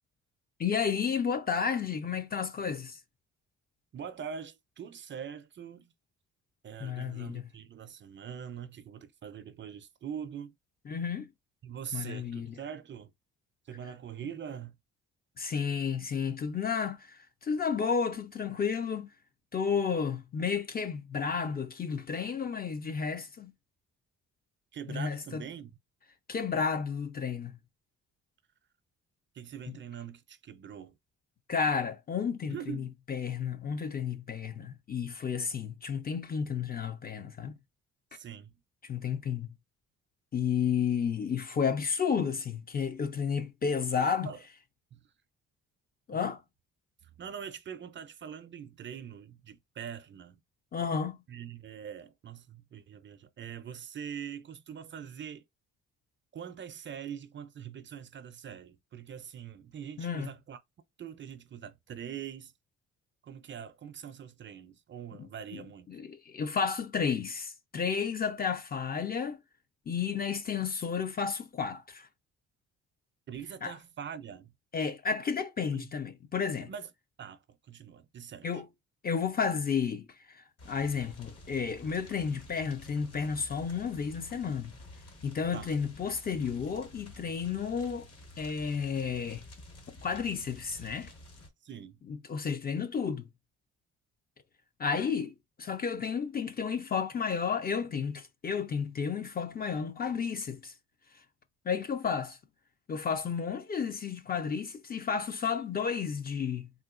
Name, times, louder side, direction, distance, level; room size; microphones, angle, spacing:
voice 1, 0.6-3.0 6.8-7.4 10.9-11.3 11.9-12.5 15.4-19.1 19.5-23.5 24.9-25.4 26.3-27.6 31.5-37.6 38.8-39.5 40.3-44.3 46.1-46.4 50.7-51.2 60.0-60.3 65.1-65.6 65.9-69.4 69.9-72.1 73.6-73.7 74.7-76.7 78.4-78.7 79.0-84.7 85.2-88.1 88.4-89.4 89.9-91.1 92.1-93.3 94.8-100.7 101.7-102.4 102.9-106.7, left 6 dB, 30° left, 0.4 m, -32 dB
voice 2, 3.9-5.9 6.6-10.5 11.6-13.1 13.7-14.8 24.7-25.7 29.3-31.0 32.5-32.9 38.1-38.5 44.2-44.4 44.9-45.1 46.1-46.3 47.0-50.4 51.3-55.4 56.3-60.6 61.0-62.5 63.2-66.0 73.3-74.5 75.7-75.9 76.6-76.9 77.2-78.6 85.5-85.7 91.6-92.0, right 8 dB, 40° right, 0.4 m, -43 dB
sound 1, 80.6-91.5, left 1 dB, 55° left, 1.2 m, -50 dB
3.7 x 2.2 x 2.4 m
cardioid pair, 90°, 30 cm